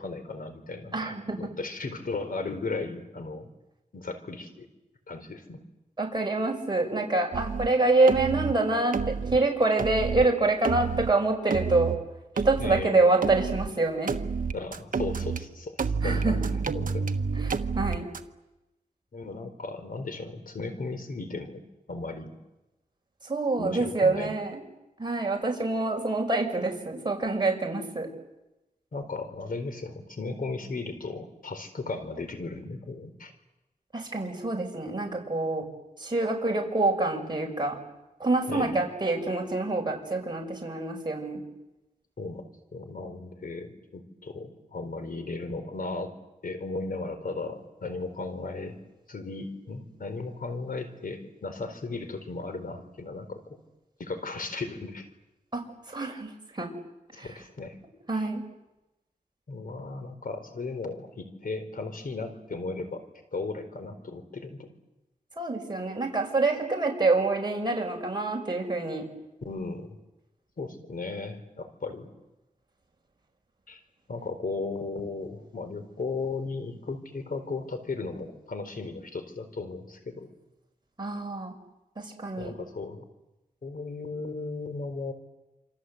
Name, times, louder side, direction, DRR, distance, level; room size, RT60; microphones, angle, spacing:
voice 1, 0.0-1.0 1.4-3.5 3.9-4.7 5.1-5.6 12.6-13.1 14.5-16.5 16.7-17.1 19.1-21.6 21.9-22.3 23.6-24.3 28.9-33.3 38.5-38.8 42.2-46.1 46.4-48.8 49.1-53.6 54.0-55.1 57.1-57.8 58.1-58.3 59.5-63.0 63.3-64.7 69.4-70.0 70.6-72.1 73.7-73.8 74.1-80.3 82.4-83.0 83.6-85.1, left 3 dB, 70° left, 9 dB, 4.3 m, -36 dB
voice 2, 0.9-1.5 6.0-11.9 12.4-14.1 16.0-16.7 17.3-18.0 23.2-24.6 25.0-28.1 33.9-35.6 36.0-37.8 38.2-41.4 55.5-56.7 57.2-57.3 58.1-58.4 65.4-69.0 81.0-81.5 82.0-82.5, right 3 dB, 30° right, 1 dB, 6.2 m, -26 dB
sound 1, 7.3-7.7 8.1-8.6 8.9-9.4 9.8-10.3 10.6-11.1 11.5-12.0 12.4-12.8 13.2-13.7 14.1-15.4 15.8-18.2, right 5 dB, 65° right, 1.3 m, -29 dB
28.0 x 26.0 x 8.1 m, 0.98 s
wide cardioid pair, 70°, 15 cm